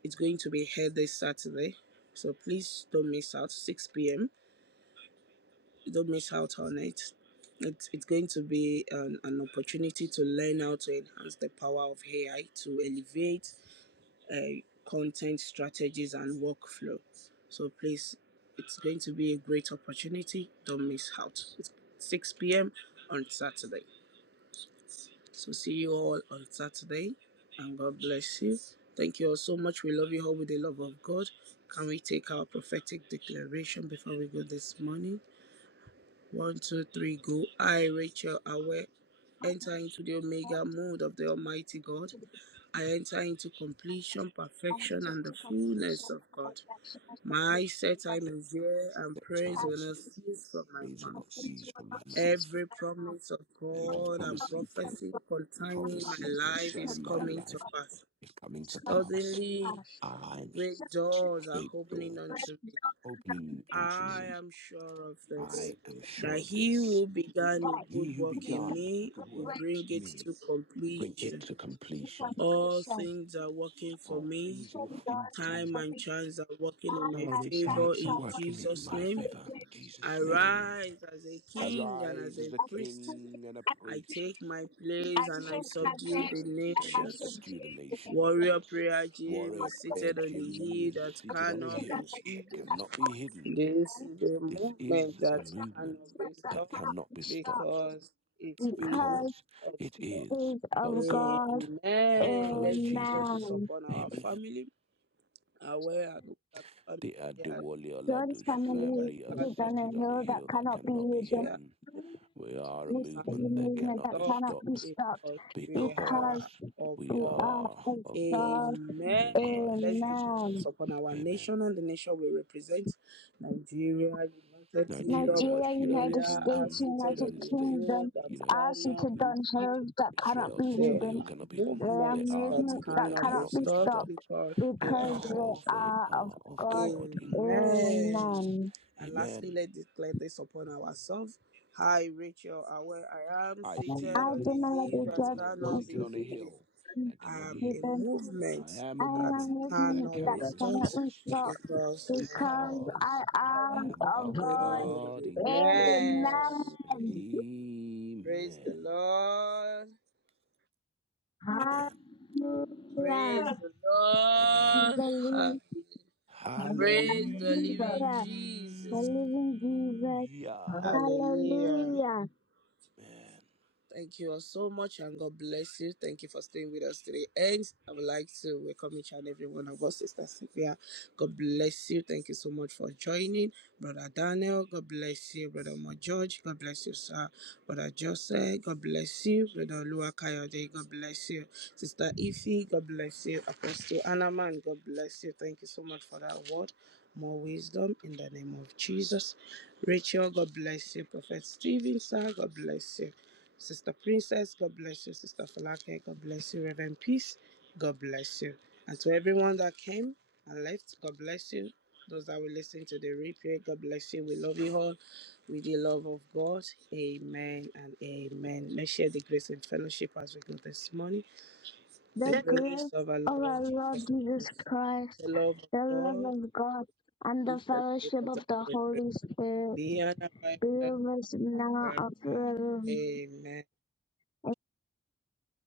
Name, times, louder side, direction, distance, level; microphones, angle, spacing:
voice 1, 0.0-1.8 2.2-4.3 5.0-5.1 5.8-7.1 7.6-13.8 14.3-18.2 18.6-24.0 24.5-27.2 27.5-38.9 39.4-46.6 47.2-51.1 52.2-57.4 57.7-57.9 58.9-59.8 60.6-62.6 63.7-71.0 72.4-74.7 75.3-79.3 80.0-82.9 83.9-87.1 88.1-92.7 93.5-95.4 95.8-96.7 97.3-98.0 98.4-99.2 99.6-99.7 100.1-100.2 100.9-102.8 103.1-104.7 105.6-106.6 106.9-107.0 107.5-107.6 108.7-109.1 109.4-110.0 111.3-111.6 113.8-113.9 114.1-114.3 114.8-114.9 115.2-115.4 115.7-116.5 116.8-117.5 118.1-120.0 120.3-120.4 120.6-128.1 128.5-129.3 129.6-129.7 130.8-131.3 131.6-132.2 132.5-134.6 134.8-135.3 136.7-138.5 139.0-141.3 141.7-146.0 146.4-146.5 147.2-148.8 149.2-149.3 149.7-150.9 151.4-152.4 153.5-153.8 154.4-156.5 158.3-160.0 163.0-165.8 166.8-169.0 170.8-172.0 173.9-207.4 207.7-208.6 208.9-210.1 210.5-211.7 212.1-221.8 222.3-223.6 223.9-224.1 225.2-225.6 225.9-226.3 227.5-227.8 228.7-228.8 229.7-230.9 231.5-232.0 232.3-232.5 232.9-233.6, right 2 dB, 55° right, 1.9 m, -34 dB
voice 2, 46.4-47.2 47.5-47.6 49.5-49.7 51.4-51.5 52.1-52.2 53.0-53.1 53.9-54.0 56.0-56.1 56.8-57.3 57.6-57.7 58.8-59.0 59.6-59.8 60.8-60.9 62.3-62.9 67.6-67.8 69.4-69.6 72.2-73.1 74.7-75.3 75.7-76.0 76.9-77.8 78.1-78.4 79.2-79.6 81.6-81.7 82.6-82.7 83.1-83.2 84.1-84.2 85.2-86.3 86.8-87.3 87.6-87.8 88.1-88.2 89.6-89.7 91.7-92.2 92.7-93.1 96.2-96.9 97.2-97.6 98.6-99.3 100.3-101.6 102.2-103.7 108.1-111.5 111.9-112.2 112.9-116.7 117.1-118.0 118.3-118.8 119.0-120.7 123.5-123.6 125.1-128.1 128.5-131.2 131.8-134.1 134.6-136.3 136.6-136.9 137.3-138.7 143.9-146.4 146.9-147.1 147.6-148.3 149.0-151.5 152.1-154.9 155.4-157.4 161.4-161.9 162.3-163.6 164.7-165.6 166.6-168.3 168.9-170.3 170.7-172.3 222.2-222.9 223.3-225.4 225.7-226.9 227.2-229.8 230.6-233.0 234.4-234.5, left 3 dB, 25° left, 0.5 m, -32 dB
voice 3, 49.4-49.9 50.8-52.3 53.7-55.0 55.6-57.6 58.2-59.4 60.0-60.7 61.1-62.5 63.0-64.3 65.4-67.0 67.9-69.6 69.9-70.3 71.0-72.4 73.8-75.9 77.1-80.7 81.6-84.0 85.7-85.9 86.2-87.0 87.4-88.2 89.3-93.5 94.5-96.0 96.5-97.6 98.8-100.5 100.8-101.7 102.2-103.5 103.9-104.4 106.5-111.7 112.0-114.9 115.5-116.6 117.0-118.7 119.2-120.6 121.1-121.5 124.9-127.8 128.3-128.6 129.5-129.8 130.2-134.0 134.5-139.6 143.6-144.3 144.8-146.6 147.1-147.9 148.5-150.9 152.1-158.9 161.7-161.9 164.4-164.8 166.3-170.9 173.0-173.4, right 1 dB, 30° right, 4.9 m, -44 dB
head